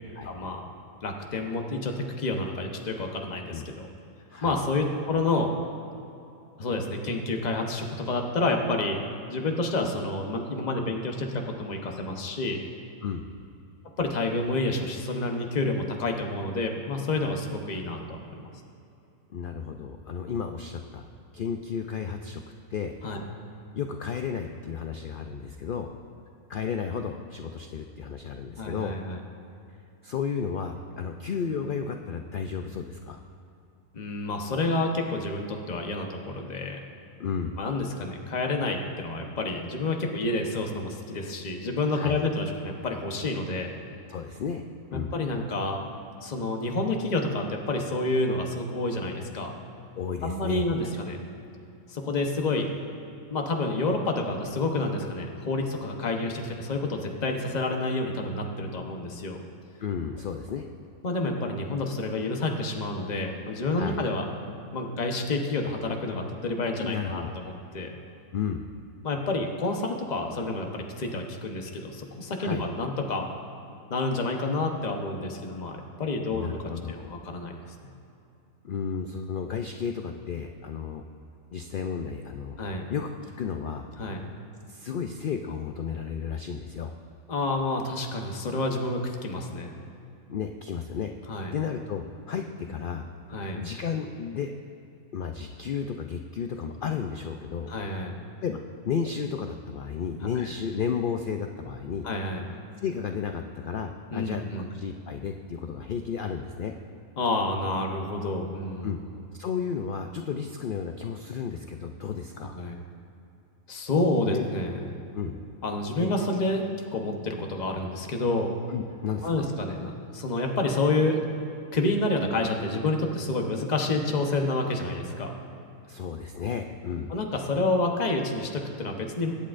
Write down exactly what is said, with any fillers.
というか、まあ、楽天も一応テック企業なのかちょっとよくわからないですけど、まあ、そういうところの、そうですね、研究開発職とかだったら、やっぱり自分としてはその、ま、今まで勉強してきたことも活かせますし、うん。やっぱり待遇もいいでしょうし、それなりに給料も高いと思うので、まあ、そういうのがすごくいいなとは思います。なるほど。あの、今おっしゃった研究開発職って、はい。よく帰れないっていう話があるんですけど、帰れないほど仕事してるっていう話があるんですけど、はいはいはい。そういうのは、あの、給料が良かったら大丈夫そうですか？うん、まあ、それが結構自分にとっては嫌なところで、うん。まあ、なんですかね、帰れないってのはやっぱり自分は結構家で過ごすのも好きですし、自分のプはい。ライベートな時間もやっぱり欲しいので、そうですね。うん。やっぱりなんか、その日本の企業とかってやっぱりそういうのがすごく多いじゃないですか。多いであんまりなんすね。ですかね、そこですごい、まあ多分ヨーロッパとかだとすごくなんですかね、法律とかが介入してきて、そういうことを絶対にさせられないように多分なってるとは思うんですよ。うん、そうですね。まあでもやっぱり日本だとそれが許されてしまうので、ま自分のはい。中では、まあ、外資系企業で働くのが手っ取り早いんじゃないなるほど。かなと思って、うん。まあやっぱりコンサルとかそれでもやっぱりきついとは聞くんですけど、そこ先にはい。はなんとかなるんじゃないかなっては思うんですけど、まあやっぱりどうなるのかちょっとよなるほど。くわからないですね。うん、その外資系とかって、あの、実際問題、あの、はい。よく聞くのは、はい。すごい成果を求められるらしいんですよ。ああ、まあ確かにそれは自分もよく聞きますね。ね、聞きますよね。はい。ってなると、入ってからはい。時間で、まあ、時給とか月給とかもあるんでしょうけど、はいはい。例えば年収とかだった場合に、はい。年収、年俸制だった場合に、はいはい。成果が出なかったから、あ、うんうん。じゃあ今年いっぱいでっていうことが平気であるんですね。ああ、なるほど。うん。うん。そういうのはちょっとリスクのような気もするんですけど、どうですか？はい。そうですね。うん。あの、自分がそれで結構思ってることがあるんですけど、うん、何ですか？なんですかね、そのやっぱりそういうクビになるような会社って自分にとってすごい難しい挑戦なわけじゃないですか。そうですね。うまあ、ん。なんかそれを若いうちにしとくっていうのは別に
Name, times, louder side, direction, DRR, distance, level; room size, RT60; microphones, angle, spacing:
voice 1, 0.2-0.6 1.0-3.9 4.4-5.5 6.6-9.0 9.3-12.6 14.0-18.5 23.0-23.2 28.6-29.2 33.9-36.8 37.6-43.7 44.9-45.8 46.2-49.6 50.2-51.2 51.9-52.7 53.3-59.4 61.0-64.2 64.7-68.0 69.0-73.2 73.9-76.6 76.9-77.5 77.8-77.9 82.6-82.9 84.0-84.2 87.3-89.8 91.3-91.5 93.3-93.6 97.7-98.1 100.4-100.5 102.0-102.4 104.1-104.7 107.2-108.9 112.5-112.8 113.7-114.9 115.6-116.6 116.9-118.5 119.2-121.2 121.7-125.3 127.1-129.3, left 2 dB, 35° left, 2 dB, 0.9 m, -29 dB
voice 2, 19.3-21.0 21.3-22.4 22.7-23.0 23.7-25.9 26.5-29.0 30.0-33.2 37.2-37.6 41.9-42.2 44.1-45.1 50.0-50.7 59.8-60.7 63.7-64.0 66.8-67.3 68.3-68.7 72.4-72.6 76.3-77.1 78.6-81.0 81.5-82.6 82.9-83.9 84.7-86.9 90.3-93.1 93.6-94.5 95.1-97.7 98.4-98.6 98.8-102.1 102.8-106.7 108.8-109.0 109.3-112.6 114.2-114.5 115.1-115.4 116.0-116.1 118.7-119.5 125.9-127.1, left 6 dB, 85° left, 5 dB, 0.4 m, -33 dB
22.5 x 8.4 x 2.5 m, 2.7 s
omnidirectional pair, 1.4 m